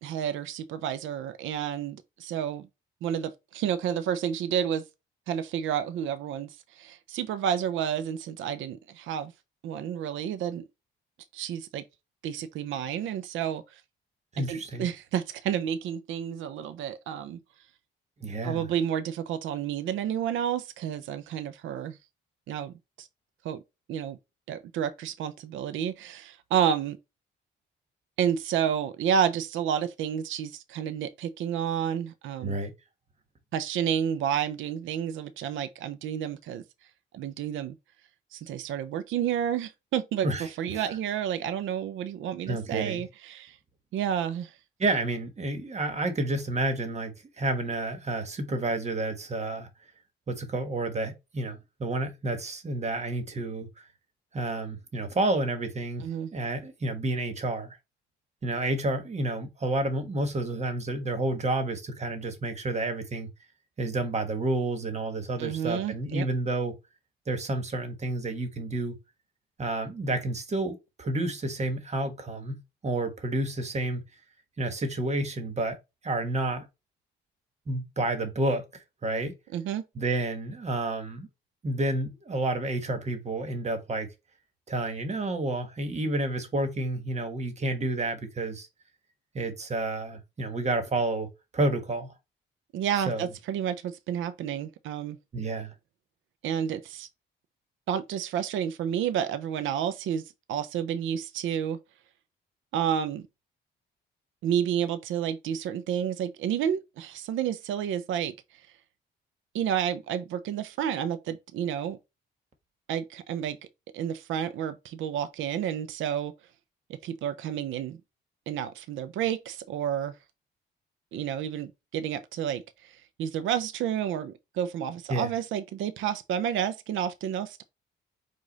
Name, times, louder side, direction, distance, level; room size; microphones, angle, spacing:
voice 1, 0.0-2.7 3.0-4.8 5.3-9.3 9.6-10.6 11.3-11.8 12.2-13.8 14.5-17.4 18.4-22.0 22.5-23.1 23.4-23.6 23.9-24.2 24.5-27.0 28.2-32.6 33.5-36.6 37.1-37.8 38.3-40.3 40.6-43.6 43.9-44.5 56.0-56.3 65.4-66.3 79.5-79.8 92.7-95.2 96.4-97.1 97.9-100.2 100.5-101.8 102.7-103.3 104.4-108.3 109.5-112.0 112.9-113.6 113.9-116.3 117.0-118.0 118.5-120.1 121.1-127.6, right 9 dB, 80° right, 0.6 m, -30 dB
voice 2, 14.3-14.9 18.2-18.7 32.4-32.7 40.2-40.9 42.5-43.0 44.8-49.7 50.3-53.7 54.3-56.0 56.3-57.8 58.4-63.3 63.8-66.7 67.3-69.0 69.6-74.0 74.6-75.8 76.0-76.7 77.7-79.3 79.9-81.3 81.6-84.1 84.7-88.7 89.3-92.1 93.1-93.3 95.3-95.7 125.1-125.3, right 2 dB, 35° right, 1.3 m, -30 dB
4.9 x 2.5 x 3.9 m
cardioid pair, 90°, 20 cm